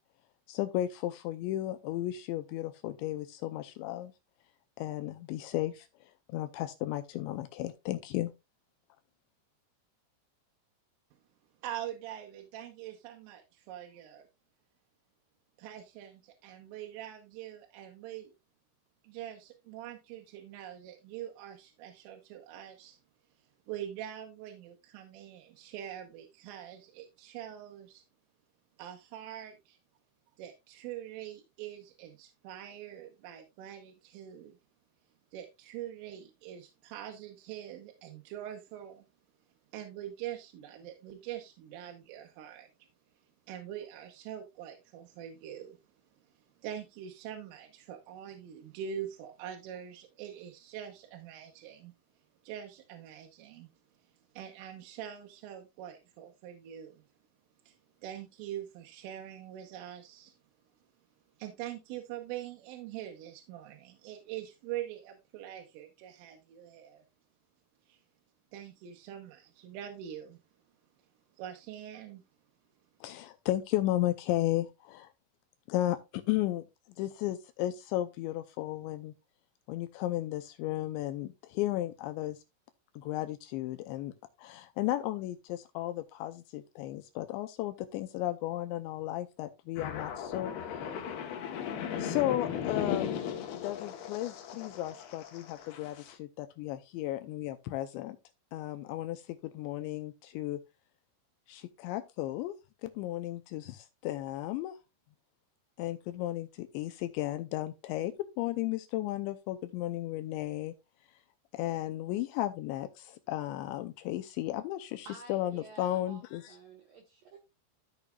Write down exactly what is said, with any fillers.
So grateful for you. We wish you a beautiful day with so much love, and be safe. I'm going to pass the mic to Mama Kay. Thank you. Oh, David, thank you so much for your patience, and we love you, and we just want you to know that you are special to us. We love when you come in and share, because it shows a heart that truly is inspired by gratitude, that truly is positive and joyful. And we just love it. We just love your heart. And we are so grateful for you. Thank you so much for all you do for others. It is just amazing. Just amazing. And I'm so, so grateful for you. Thank you for sharing with us. And thank you for being in here this morning. It is really a pleasure to have you here. Thank you so much. Love you. Glossian? Thank you, Mama Kay. The, this is it's so beautiful when when you come in this room and hearing others' gratitude, and and not only just all the positive things, but also the things that are going on in our life that we are not so so um, doesn't please, please us, but we have the gratitude that we are here and we are present. Um, I want to say good morning to Chicago. Good morning to Stem. And good morning to Ace again, Dante. Good morning, Mister Wonderful. Good morning, Renee. And we have next um, Tracy. I'm not sure she's still Hi, on the yeah, I'm phone. off the Is- phone. It should.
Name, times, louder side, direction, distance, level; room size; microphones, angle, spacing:
voice 1, 0.5-4.1 4.8-5.9 6.3-8.3 73.0-75.1 75.7-76.6 77.0-79.1 79.7-82.4 83.0-84.1 84.4-90.5 92.0-93.2 93.5-98.2 98.5-100.6 101.5-102.5 102.8-104.8 105.8-110.7 111.5-116.6, left 14 dB, 85° left, 2.6 m, -34 dB
voice 2, 11.6-14.3 15.6-18.3 19.0-23.0 23.7-28.0 28.8-29.8 30.4-34.6 35.3-39.1 39.7-42.7 43.5-45.8 46.2-51.9 52.4-53.7 54.3-57.0 57.7-60.4 61.4-67.0 67.8-68.0 68.5-70.4 71.3-72.2, right 11 dB, 85° right, 3.5 m, -44 dB
sound 1, 89.8-96.1, left 8 dB, 65° left, 2.8 m, -37 dB
voice 3, 115.1-116.2 116.5-117.4, right 4 dB, 65° right, 2.3 m, -51 dB
13.0 x 6.6 x 2.4 m
omnidirectional pair, 5.6 m